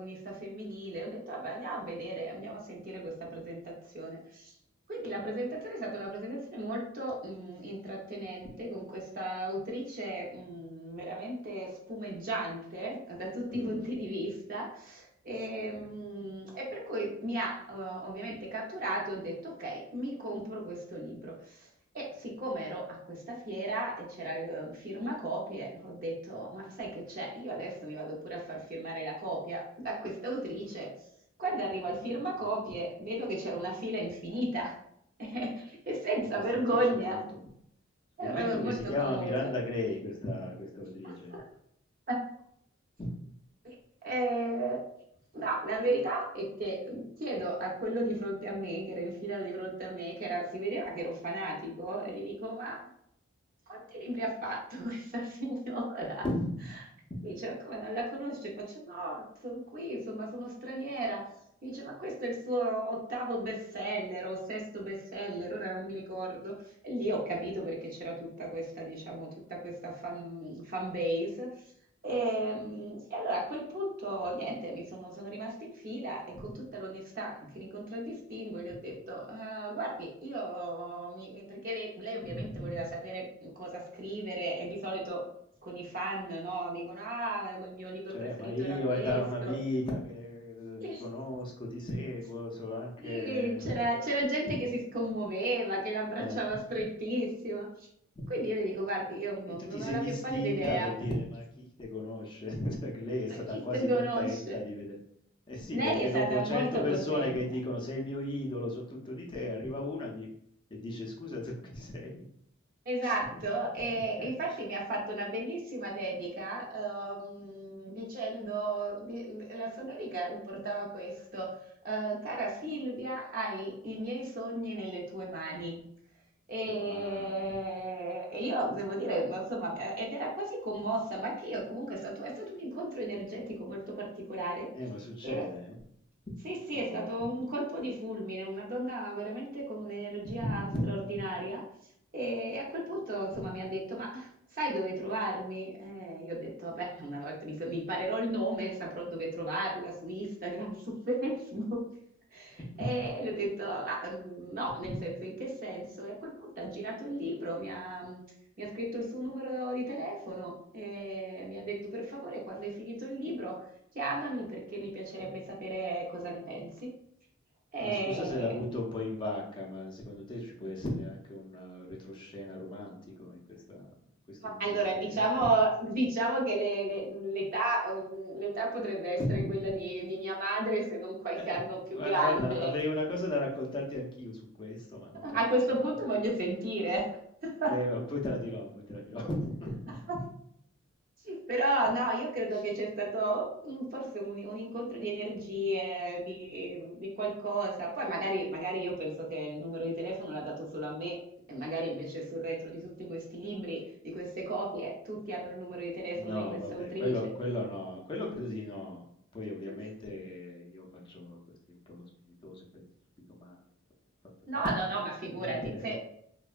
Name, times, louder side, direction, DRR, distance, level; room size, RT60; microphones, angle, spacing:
voice 1, 0.0-4.5 4.9-21.7 21.9-30.9 31.4-34.8 35.2-37.2 38.2-39.5 41.0-41.4 42.1-42.3 43.6-43.8 44.0-44.8 45.3-52.8 53.7-56.2 57.2-61.3 61.6-66.5 66.8-71.5 72.0-85.2 85.6-89.5 90.8-91.0 93.0-97.7 98.3-100.9 103.3-103.4 103.7-104.6 105.7-107.4 112.9-121.6 121.8-125.8 126.5-134.7 135.2-135.5 136.4-141.6 142.1-151.8 152.3-158.2 158.6-163.6 163.9-166.9 167.7-168.6 174.4-182.7 185.2-187.1 187.4-187.7 191.2-201.2 201.5-207.3 209.7-209.8 214.5-216.0, right 1 dB, 45° right, -2 dB, 0.6 m, -35 dB
voice 2, 13.5-13.9 32.1-32.5 36.3-37.2 38.2-41.3 43.0-43.1 56.2-56.7 57.1-57.2 76.3-76.5 82.2-82.8 88.1-93.7 94.5-94.6 96.2-96.4 98.2-98.3 99.6-105.0 105.5-110.3 110.7-112.2 113.0-113.4 114.2-114.6 126.7-127.4 134.7-135.8 136.7-137.1 140.3-140.9 143.3-143.5 154.8-155.0 167.8-173.9 174.3-175.2 179.2-179.7 181.4-181.6 181.9-185.4 187.6-190.0 206.2-209.0 209.3-211.4 211.7-212.1 212.4-212.6 213.4-213.6 215.3-216.0, left 1 dB, 25° left, -2 dB, 0.4 m, -36 dB
2.7 x 2.1 x 2.4 m, 0.69 s
head